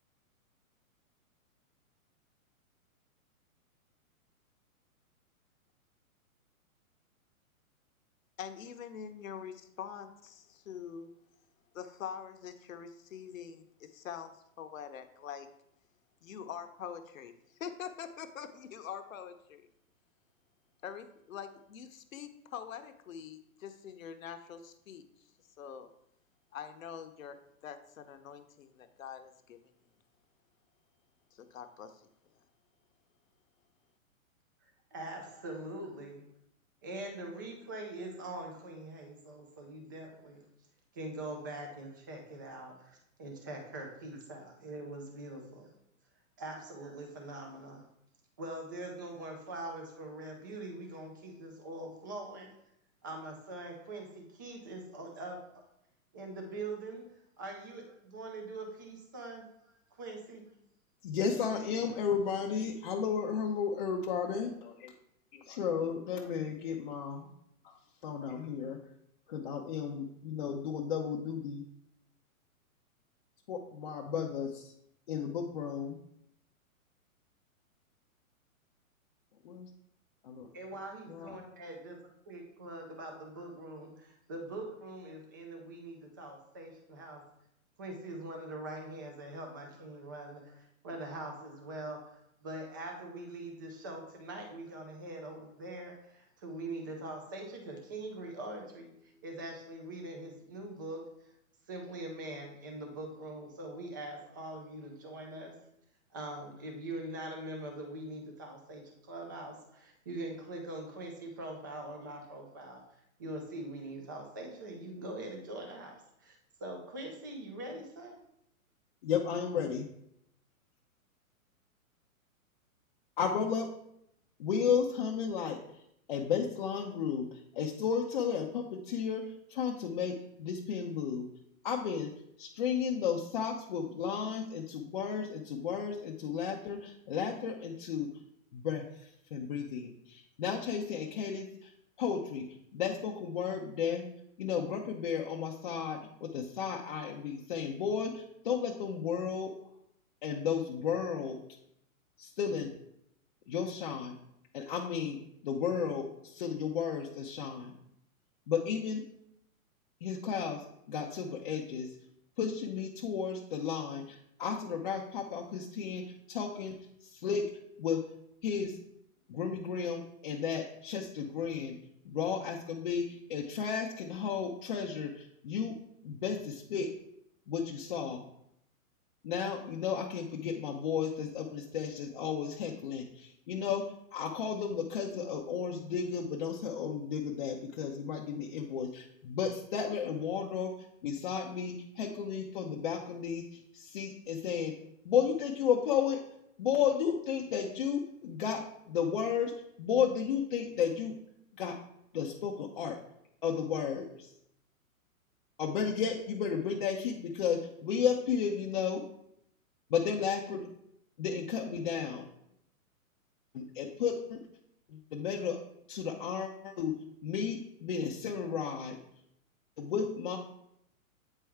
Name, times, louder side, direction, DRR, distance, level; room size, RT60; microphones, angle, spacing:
voice 1, 8.4-11.1 11.7-15.5 16.2-19.6 20.8-25.0 25.6-25.9 26.5-29.6 31.3-32.0, left 8 dB, 65° left, 8 dB, 0.8 m, -44 dB
voice 2, 34.9-36.2 36.8-40.4 40.9-45.7 46.4-47.8 48.4-52.5 53.0-55.7 56.1-57.0 57.4-60.4 80.5-82.0 82.3-87.2 87.8-98.9 99.2-101.3 101.7-105.5 106.1-112.8 113.2-118.2, right 2 dB, 15° right, 2 dB, 0.4 m, -43 dB
voice 3, 61.0-64.9 65.3-67.3 67.6-68.8 69.3-71.6 73.5-74.7 75.1-76.0 79.4-79.7 80.2-80.5 81.1-81.4 119.0-119.9 123.2-123.7 124.4-125.8 126.1-131.3 131.6-132.1 132.4-138.1 138.5-141.7 142.0-142.5 142.7-144.1 144.4-149.5 150.2-151.4 152.2-152.7 153.5-154.1 154.5-157.7 158.5-159.0 160.0-162.0 162.4-167.5 167.8-168.0 168.4-168.8 169.3-171.8 172.0-175.7 176.0-176.9 177.5-178.2 179.2-190.7 191.0-194.7 195.0-196.2 196.6-201.2 201.5-201.8 202.1-203.0 203.4-204.3 205.6-209.0 209.9-210.7 211.2-212.3 213.5-214.4 214.9-215.6 215.9-217.0 217.2-219.0 219.8-220.4, left 7 dB, 35° left, -1 dB, 0.5 m, -33 dB
8.2 x 4.5 x 3.5 m, 0.75 s
hypercardioid pair, 145°, 43 cm